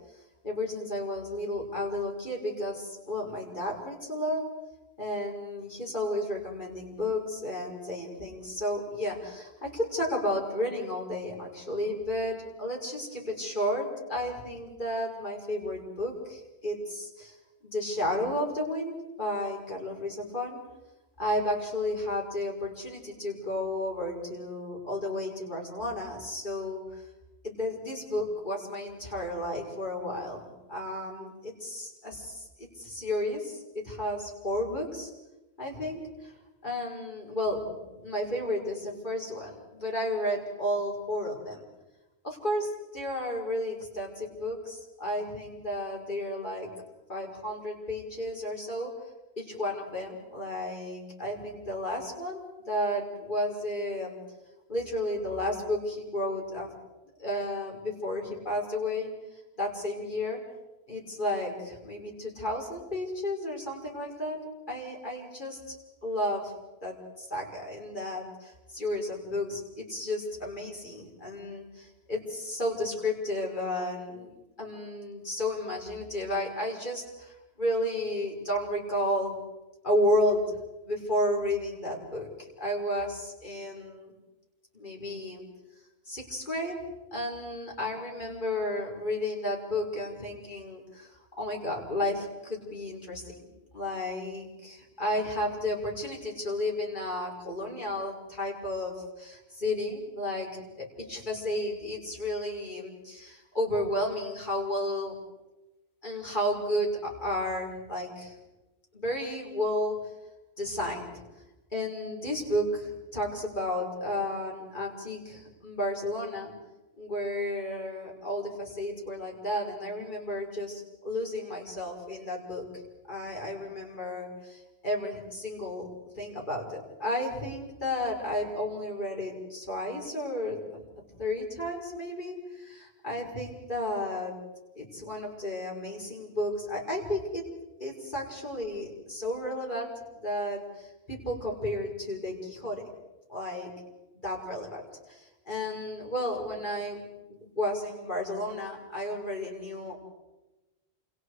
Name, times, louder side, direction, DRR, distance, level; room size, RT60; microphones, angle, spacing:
voice 1, 0.4-4.4 5.0-17.4 17.6-20.6 21.2-27.0 27.4-35.1 35.6-36.3 36.6-41.7 42.2-46.7 47.1-48.9 49.4-54.2 54.7-56.7 57.2-59.1 59.6-60.4 60.9-64.4 64.7-65.8 66.0-66.5 66.8-74.3 74.6-79.4 79.8-80.6 80.8-84.1 84.7-85.5 86.1-86.8 87.1-93.5 93.7-105.2 106.0-108.4 108.9-110.0 110.6-111.2 111.7-116.5 117.0-125.9 126.1-130.6 131.2-134.3 134.8-137.4 137.8-142.8 143.3-143.7 144.2-144.8 145.1-147.0 147.3-150.0, left 1 dB, 50° left, -2 dB, 6.0 m, -32 dB
29.5 x 27.0 x 5.0 m, 1.0 s
omnidirectional pair, 1.1 m